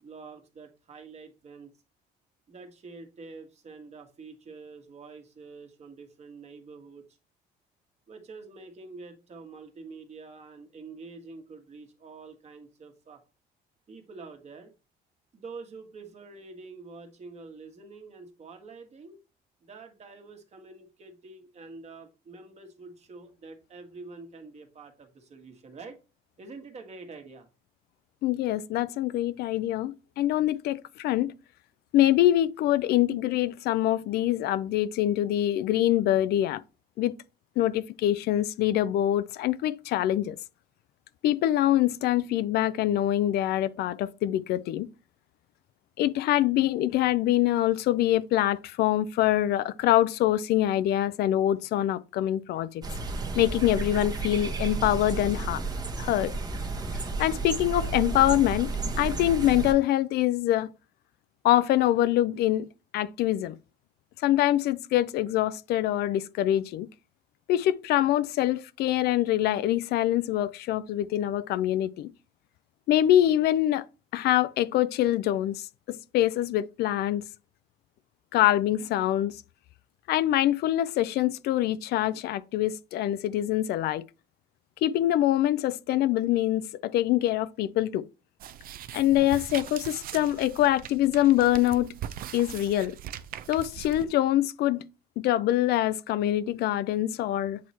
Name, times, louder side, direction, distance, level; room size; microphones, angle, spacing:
voice 1, 0.0-1.7 2.5-7.2 8.1-13.2 13.9-14.7 15.3-19.2 19.6-26.0 26.4-27.5, right 4 dB, 40° right, 1.5 m, -46 dB
voice 2, 28.2-31.3 31.9-36.6 37.0-37.1 37.6-40.4 41.2-44.9 46.0-52.8 53.4-55.6 56.0-56.3 57.2-60.7 61.4-62.7 62.9-63.6 64.2-66.9 67.5-72.1 72.9-73.9 74.1-77.2 78.3-79.4 80.1-84.0 84.8-88.0 88.9-91.9 92.3-93.0 93.5-94.9 95.2-97.6, left 13 dB, 70° left, 0.4 m, -24 dB
sound 1, 52.8-59.7, right 3 dB, 25° right, 0.9 m, -32 dB
sound 2, 88.4-94.1, right 11 dB, 60° right, 0.5 m, -41 dB
8.2 x 3.1 x 4.2 m
cardioid pair, 110°, 17 cm